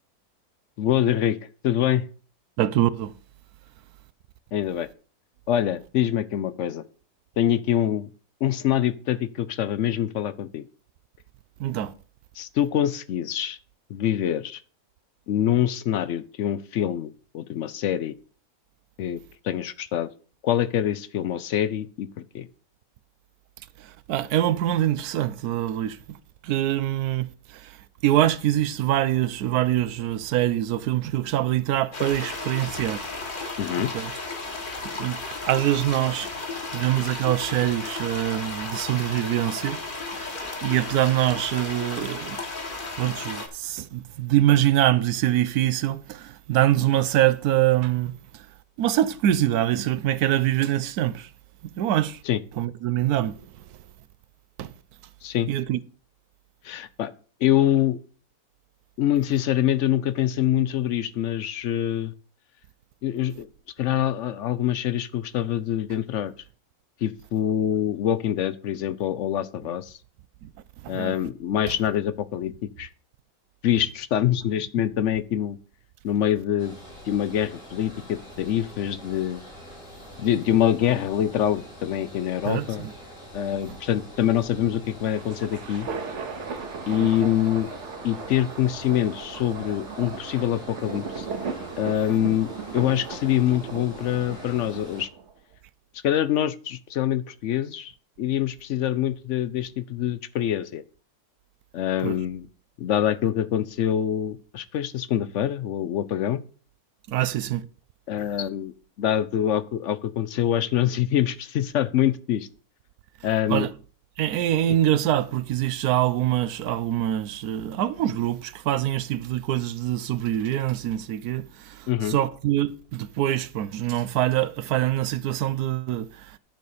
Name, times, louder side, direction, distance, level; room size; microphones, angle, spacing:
voice 1, 0.8-1.4 1.6-2.1 4.5-4.9 5.5-6.8 7.4-8.1 8.4-10.6 12.4-13.6 13.9-14.6 15.3-18.1 19.0-19.2 19.4-20.1 20.4-22.1 22.3-22.5 33.6-33.9 52.3-52.4 55.2-55.5 56.6-57.1 57.4-58.0 59.0-62.1 63.0-63.5 63.8-66.3 67.0-70.0 70.9-72.9 73.6-75.6 76.0-76.8 77.1-79.4 80.2-82.9 83.3-85.9 86.9-87.7 88.0-91.3 91.8-95.1 96.0-97.9 98.2-100.8 101.7-102.5 102.8-106.4 108.1-112.5 113.2-113.7 121.9-122.2, left 11 dB, 65° left, 0.8 m, -25 dB
voice 2, 2.6-3.1 11.6-11.9 23.8-26.2 26.4-27.8 28.0-33.0 33.8-34.1 35.0-35.2 35.4-36.3 36.7-39.8 40.1-42.4 43.0-48.4 48.8-51.3 51.6-52.2 52.6-53.4 54.6-54.7 55.5-55.8 70.4-70.5 70.8-71.2 82.4-82.9 102.0-102.2 107.1-107.6 113.5-113.7 114.2-126.4, right 13 dB, 85° right, 1.1 m, -24 dB
sound 1, 31.9-43.5, left 3 dB, 35° left, 1.4 m, -34 dB
sound 2, 76.6-95.0, equal, 80° left, 6.7 m, -45 dB
sound 3, 84.8-95.3, right 5 dB, 55° right, 1.2 m, -37 dB
10.0 x 4.1 x 6.6 m
omnidirectional pair, 1.6 m